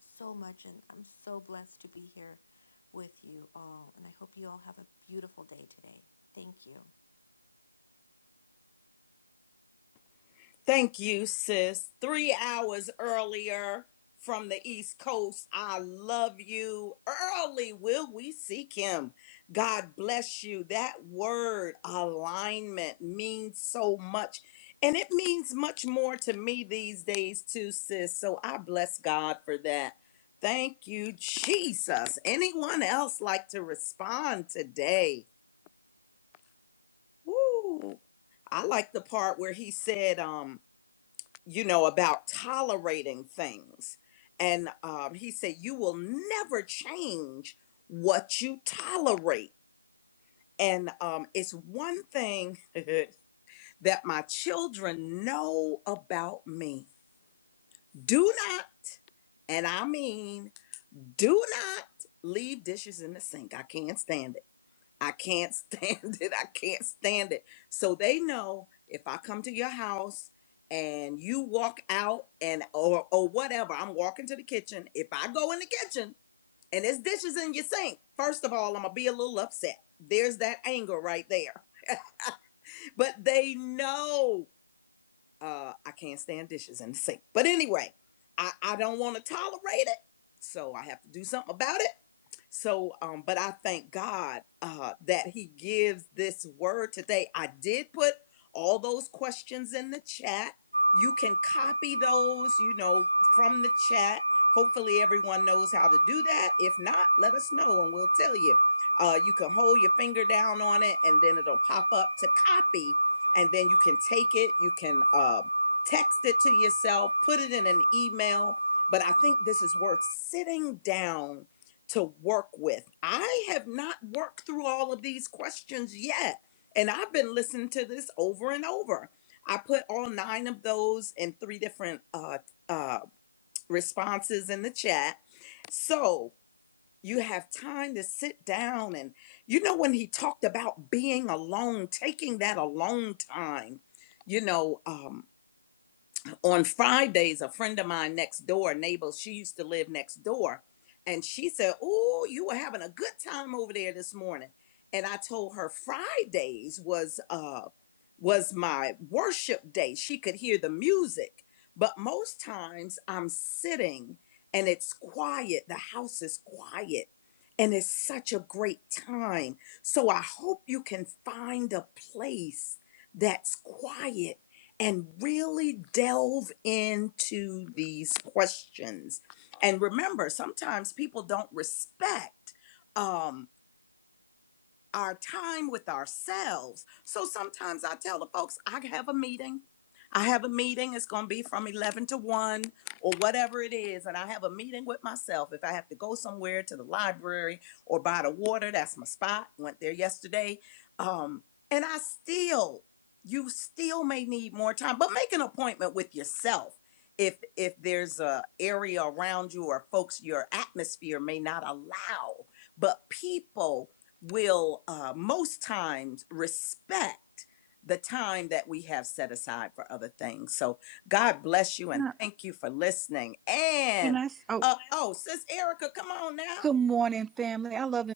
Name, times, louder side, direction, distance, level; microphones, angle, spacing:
voice 1, 0.0-6.1 6.3-6.9, left 5 dB, 35° left, 3.7 m, -47 dB
voice 2, 10.7-13.8 14.2-29.9 30.4-35.2 37.3-38.0 38.5-40.6 41.5-43.9 44.4-47.5 47.9-49.5 50.6-53.1 53.5-56.8 57.9-59.0 59.5-60.5 60.9-61.9 62.2-64.4 65.0-70.2 70.7-76.1 76.7-81.5 81.9-82.4 82.6-84.5 85.4-87.9 88.4-90.0 90.4-91.9 92.5-98.2 98.5-100.5 100.9-103.1 103.3-104.2 104.6-113.0 113.3-115.5 115.9-118.6 118.9-120.0 120.3-121.5 121.9-126.4 126.7-129.1 129.4-132.4 132.7-133.1 133.7-136.3 137.0-143.8 144.3-145.2 146.2-150.6 151.1-154.5 154.9-157.7 158.2-161.3 161.8-163.4 163.6-164.2 164.5-167.0 167.6-172.6 173.1-182.3 183.0-183.5 184.9-189.6 190.1-201.4 201.7-202.8 203.2-206.7 207.2-213.9 214.2-217.2 217.8-224.2 224.6-226.6, left 40 dB or more, 10° left, 0.7 m, -32 dB
sound 1, 100.7-120.1, right 1 dB, 80° right, 2.2 m, -25 dB
voice 3, 224.0-224.6 226.6-228.1, right 7 dB, 5° right, 1.4 m, -29 dB
figure-of-eight pair, 160°, 0 cm